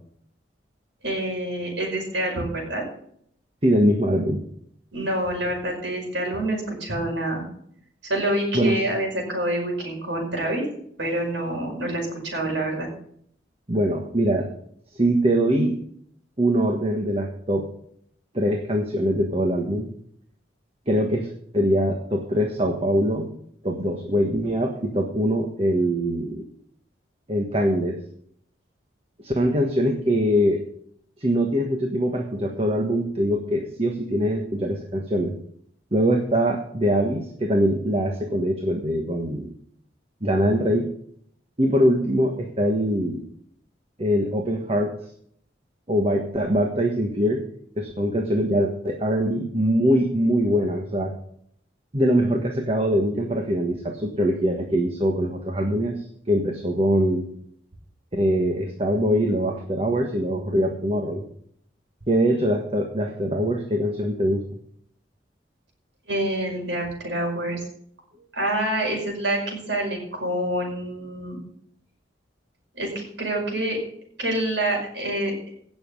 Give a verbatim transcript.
Eh, es de este álbum, ¿verdad? Sí, del mismo álbum. No, la verdad de este álbum no he escuchado nada. Solo vi Bueno, que había sacado The Weeknd con Travis, pero no, no la he escuchado, la verdad. bueno, mira, si te doy un orden de las top tres canciones de todo el álbum, creo que sería top tres Sao Paulo, top dos Wake Me Up y top uno el, el Kindness. Son canciones que si no tienes mucho tiempo para escuchar todo el álbum, te digo que sí o sí tienes que escuchar esas canciones. Luego está The Abyss, que también la hace con, de hecho, de- con Lana del Rey. Y por último está el, el Open Hearts o Bapti- Baptized in Fear, que son canciones ya de R and B muy, muy buenas. O sea, de lo mejor que ha sacado The Weeknd para finalizar su trilogía que hizo con los otros álbumes, que empezó con eh, Starboy, luego After Hours y luego Hurry Up Tomorrow. Que de hecho, de After, de After Hours, ¿qué canción te gusta? El de After Hours. Ah, esa es la que sale con... Es que creo que, que la, eh,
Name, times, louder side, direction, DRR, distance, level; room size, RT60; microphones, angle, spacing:
voice 1, 1.0-2.8 4.9-7.5 8.0-10.6 11.0-12.9 66.1-67.6 68.3-71.4 72.7-73.8 74.2-75.3, right 1 dB, 75° right, 0 dB, 5.2 m, -27 dB
voice 2, 3.6-4.4 8.5-8.8 13.7-14.5 14.9-15.8 16.4-17.7 18.3-19.9 20.9-23.3 23.6-26.4 27.3-28.0 29.2-30.6 31.2-35.3 35.9-39.5 40.2-40.9 41.6-43.2 44.0-45.0 45.9-47.4 47.8-51.1 51.9-55.9 56.3-57.3 58.1-61.2 62.1-64.4, equal, 30° right, 3 dB, 1.4 m, -23 dB
17.0 x 7.0 x 5.4 m, 0.66 s
head